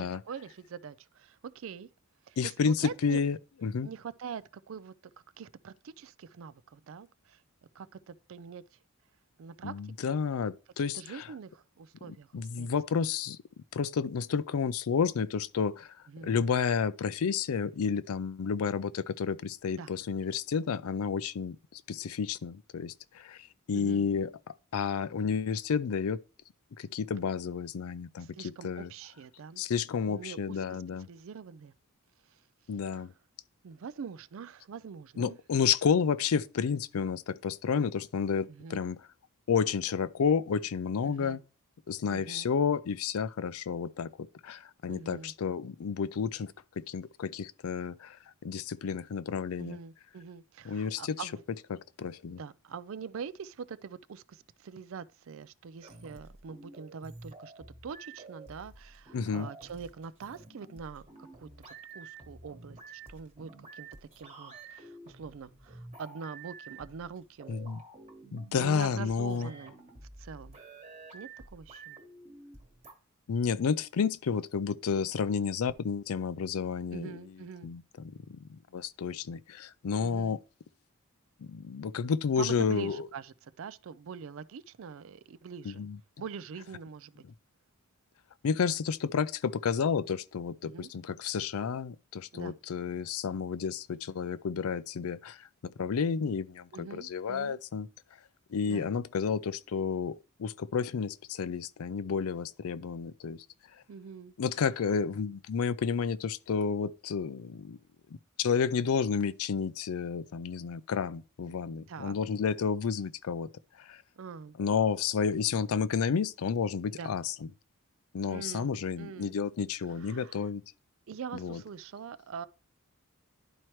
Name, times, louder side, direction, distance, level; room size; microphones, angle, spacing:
voice 1, 0.3-1.9 2.3-3.2 3.8-4.9 5.4-7.4 7.7-8.8 9.4-9.7 10.9-12.7 16.1-16.4 19.8-19.9 23.7-24.1 28.2-29.6 30.1-30.6 31.0-31.7 32.9-33.1 33.6-35.4 38.5-38.8 41.0-41.4 42.1-42.5 44.9-45.3 49.6-51.4 52.4-61.1 61.4-67.6 68.5-69.7 70.2-70.6 71.1-72.0 76.9-77.7 80.0-80.4 82.4-85.8 86.2-87.2 90.6-90.9 92.3-92.5 96.7-97.6 98.7-98.9 103.9-104.3 111.9-112.1 114.2-114.6 116.9-117.1 118.3-118.7 119.0-119.3 120.0-120.4 121.1-122.5, right 6 dB, 60° right, 0.4 m, -44 dB
voice 2, 2.4-3.9 9.6-11.2 12.3-13.4 13.7-15.9 16.2-26.2 26.8-28.9 29.6-31.1 32.7-33.1 35.2-39.0 39.5-41.4 41.9-48.2 48.4-49.8 50.6-51.2 51.7-52.4 59.1-59.5 67.5-67.8 68.3-69.5 73.3-77.2 77.6-80.4 81.5-83.0 85.6-86.0 88.4-97.9 98.5-103.4 104.4-107.8 108.4-113.5 113.8-114.0 114.6-117.3 118.1-120.6 121.3-121.6, left 6 dB, 70° left, 0.4 m, -31 dB
Perc & Blonk, 55.8-72.9, right 3 dB, 30° right, 1.3 m, -50 dB
11.0 x 4.4 x 3.1 m
head